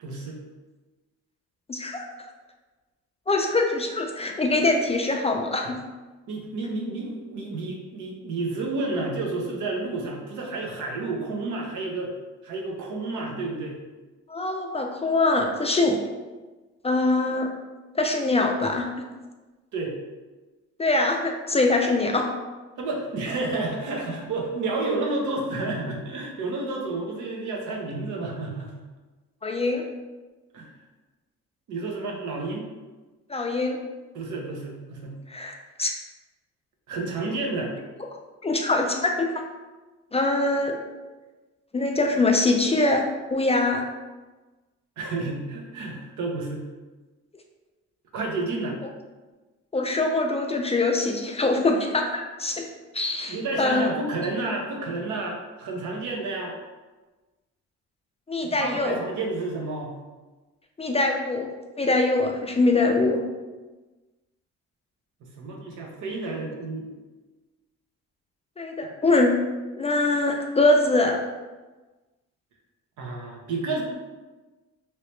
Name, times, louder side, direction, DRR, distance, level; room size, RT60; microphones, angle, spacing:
voice 1, 0.0-0.4 6.3-12.1 12.4-13.8 19.7-19.9 22.8-28.7 30.5-30.7 31.7-32.6 34.1-35.2 36.9-37.7 45.0-46.6 48.1-48.8 53.3-56.5 58.4-59.9 65.2-66.8 73.0-73.8, right 3 dB, 75° right, 0 dB, 0.8 m, -30 dB
voice 2, 1.7-2.0 3.3-5.7 14.3-16.0 16.8-17.5 17.9-18.9 20.8-22.3 29.4-29.8 33.3-33.8 35.3-35.9 38.4-39.4 40.1-40.8 41.7-43.8 49.7-52.6 52.9-53.9 58.3-59.0 60.8-61.5 61.8-63.2 68.6-69.4 69.8-71.2, left 2 dB, 20° left, 2 dB, 0.4 m, -23 dB
3.0 x 2.9 x 3.1 m, 1.2 s
cardioid pair, 90°, 30 cm